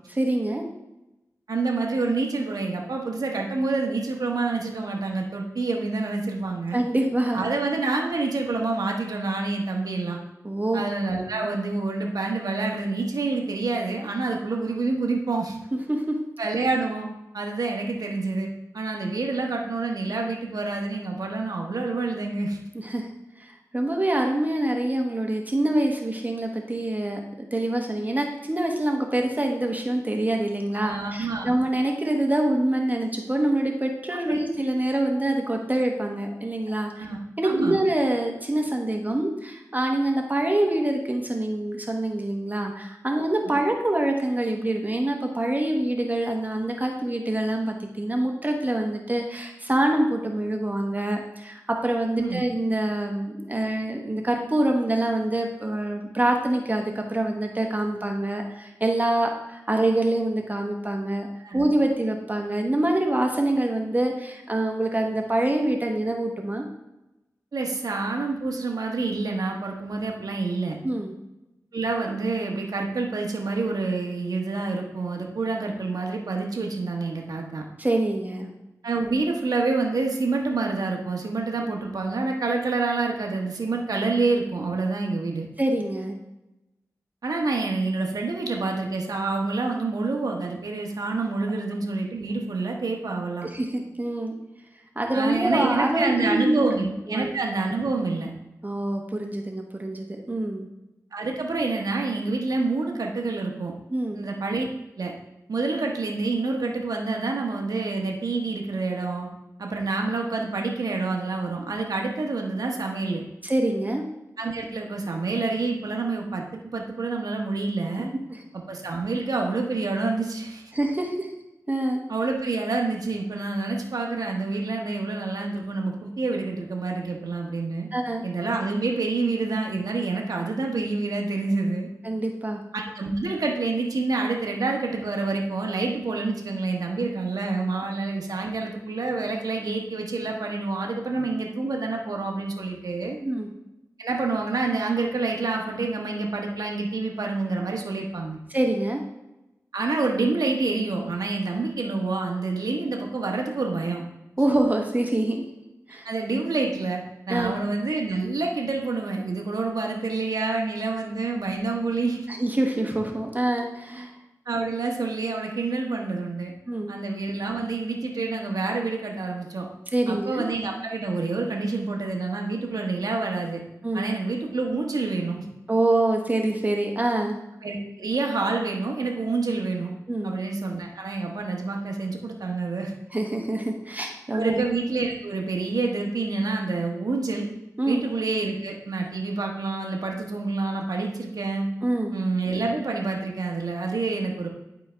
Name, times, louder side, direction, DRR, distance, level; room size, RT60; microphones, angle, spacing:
voice 1, 0.1-0.7 6.7-7.4 10.4-10.8 15.9-16.1 22.7-23.1 23.4-37.1 37.4-61.3 61.5-66.7 70.8-71.1 77.8-78.5 85.6-86.1 93.4-94.4 94.9-96.7 97.1-97.4 98.6-100.7 103.9-104.2 113.4-114.0 118.3-118.4 120.7-121.3 121.7-122.0 127.9-128.3 132.0-132.6 143.2-143.5 148.5-149.0 154.4-155.5 155.9-156.1 157.3-157.5 162.3-164.1 166.7-166.9 169.9-170.5 173.8-174.0 175.7-177.4 180.1-180.3 183.1-184.6 187.8-188.0 191.8-192.1, right 1 dB, 25° right, 2 dB, 1.2 m, -25 dB
voice 2, 1.5-6.8 7.3-10.2 10.7-15.6 16.4-17.1 17.3-18.5 18.7-22.6 30.7-31.5 34.3-34.4 36.9-37.8 43.5-43.6 52.2-52.4 61.4-61.6 67.5-70.8 71.7-77.6 78.8-85.5 87.2-93.5 95.1-98.3 101.1-103.7 104.1-104.7 105.0-105.1 105.5-109.3 109.6-113.2 114.4-118.1 118.5-120.6 122.1-127.9 128.2-131.9 132.7-143.2 144.0-148.4 149.7-154.0 156.0-157.0 157.3-162.3 164.5-166.5 166.9-169.6 170.1-173.6 173.9-175.4 177.6-179.9 180.2-182.9 184.3-187.5 187.9-191.7 192.1-194.5, right 3 dB, 75° right, 1 dB, 1.3 m, -27 dB
11.5 x 4.5 x 3.5 m, 0.95 s
cardioid pair, 55°, 6 cm